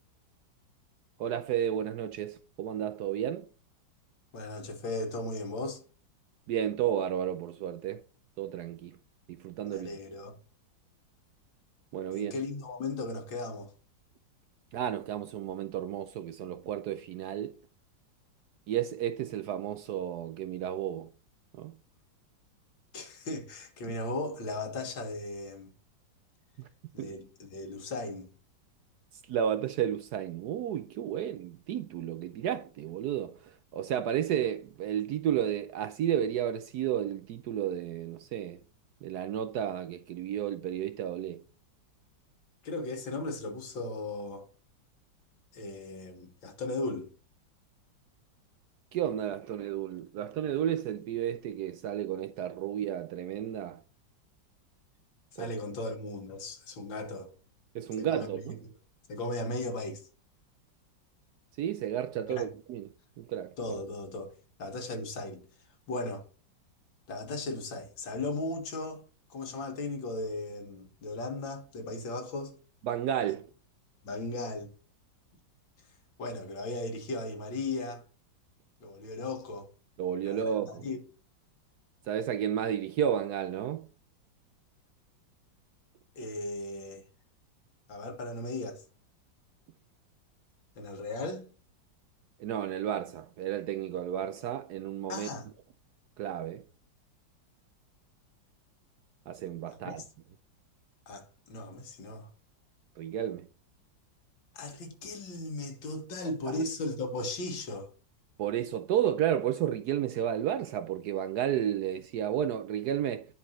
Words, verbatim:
Hola Fede, buenas noches. ¿Cómo andás? ¿Todo bien? Buenas noches, Fede, ¿todo muy bien vos? Bien, todo bárbaro por suerte. Todo tranqui. Disfrutando Me el... alegro. Bueno, Y qué bien. lindo momento que nos quedamos. Ah, nos quedamos en un momento hermoso que son los cuartos de final. Y es, este es el famoso que mirás vos, ¿no? Que mira vos, la batalla de, de, de Lusain. La batalla de Lusain. Uy, qué buen título que tiraste, boludo. O sea, parece el título de... Así debería haber sido el título de, no sé, de la nota que escribió el periodista Olé. Creo que ese nombre se lo puso eh, Gastón Edul. ¿Qué onda Gastón Edul? Gastón Edul es el pibe este que sale con esta rubia tremenda. Sale con todo el mundo, es, es un gato. Es un Se come, gato, ¿no? se come a medio país. Sí, se garcha todo lo que Crack, tiene. Un crack. todo, todo, todo. La batalla de Lusain. Bueno, la batalla de Lusain. Se habló mucho. ¿Cómo se llama el técnico de, de Holanda, de Países Bajos? Bangal. Eh, Van Gaal. Bueno, que lo había dirigido a Di María, lo volvió loco, Lo volvió al Real loco. Madrid. ¿Sabés a quién más dirigió Bangal, no? Eh, a ver, para no me digas. ¿En el Real? No, en el Barça. Era el técnico del Barça en un momento Ah, clave. Hace a bastante. Messi. Ah, no, a Messi no. Riquelme. A Riquelme total, por eso el topollillo. Por eso todo, claro, por eso Riquelme se va del Barça, porque Bangal le decía, bueno, Riquelme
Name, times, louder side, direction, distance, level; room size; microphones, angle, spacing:
voice 1, 1.2-3.5 6.5-8.0 8.4-9.0 9.4-9.9 11.9-12.3 14.7-17.5 18.7-21.1 21.5-21.7 27.0-27.1 29.3-33.4 33.7-38.6 39.0-41.4 48.9-53.8 55.4-55.5 57.7-58.6 61.6-62.9 63.2-63.5 72.8-73.4 80.0-80.9 82.1-83.8 92.4-95.3 96.2-96.6 99.3-100.0 103.0-103.5 108.4-113.3, right 10 dB, 70° right, 1.0 m, -32 dB
voice 2, 4.3-5.8 9.7-10.4 12.1-13.7 22.9-25.7 26.9-28.3 42.6-44.5 45.5-47.1 55.3-57.3 58.0-58.7 59.1-60.0 62.3-62.5 63.6-64.3 64.6-65.4 65.9-66.2 67.1-69.0 69.3-72.6 74.0-74.7 76.2-78.0 78.8-79.7 80.2-81.0 86.2-87.0 87.9-88.8 90.8-91.5 95.1-95.5 99.8-100.0 101.1-102.3 104.5-107.9, left 2 dB, 75° left, 2.3 m, -37 dB
10.5 x 4.7 x 4.2 m
omnidirectional pair, 2.1 m